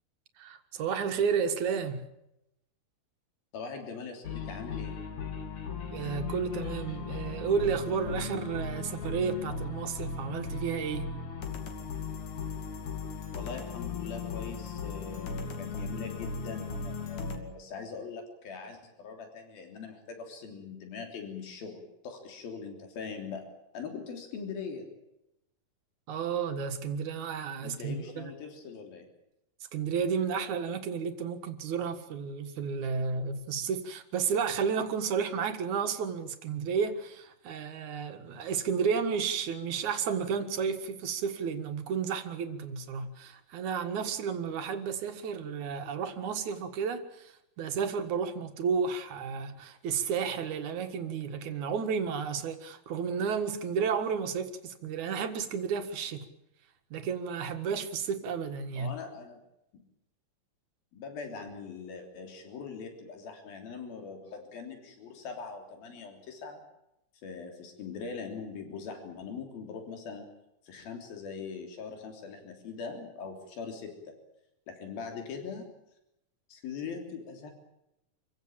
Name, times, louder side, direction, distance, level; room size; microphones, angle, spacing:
voice 1, 0.4-2.0 5.9-11.1 26.1-28.3 29.7-56.3 56.9-58.9, right 6 dB, 60° right, 3.0 m, -32 dB
voice 2, 3.5-5.0 13.3-23.5 23.7-24.9 27.6-29.1 58.8-59.4 59.7-59.8 60.9-66.6 67.2-70.3 70.6-74.1 74.7-75.7 76.5-77.5, left 5 dB, 85° left, 5.1 m, -41 dB
sound 1, 4.2-17.4, left 5 dB, 55° left, 3.8 m, -37 dB
27.0 x 16.5 x 8.9 m
omnidirectional pair, 4.1 m